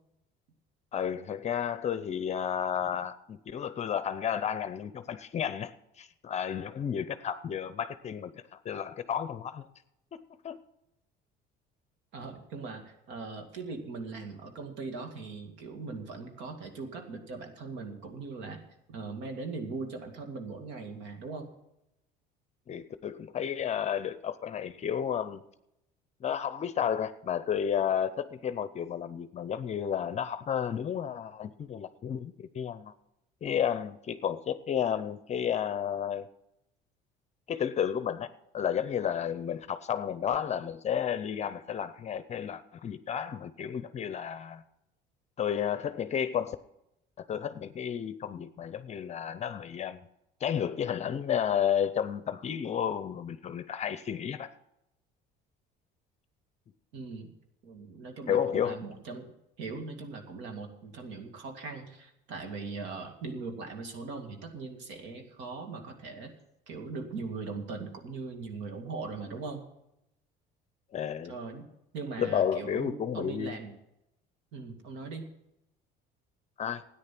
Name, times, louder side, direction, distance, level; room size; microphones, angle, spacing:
voice 1, 0.9-9.6 10.4-10.6 22.7-25.4 26.2-32.9 33.4-36.3 37.5-44.6 45.4-46.6 47.2-50.1 50.4-54.5 58.3-58.8 70.9-71.4 72.2-73.5 76.6-76.8, left 8 dB, 35° left, 0.6 m, -32 dB
voice 2, 12.1-18.6 18.9-21.5 56.9-57.3 57.6-59.3 59.6-66.3 66.7-69.7 71.3-71.7 71.9-73.7 74.5-75.3, right 4 dB, 80° right, 2.3 m, -40 dB
13.5 x 9.6 x 5.9 m
cardioid pair, 120°, 19 cm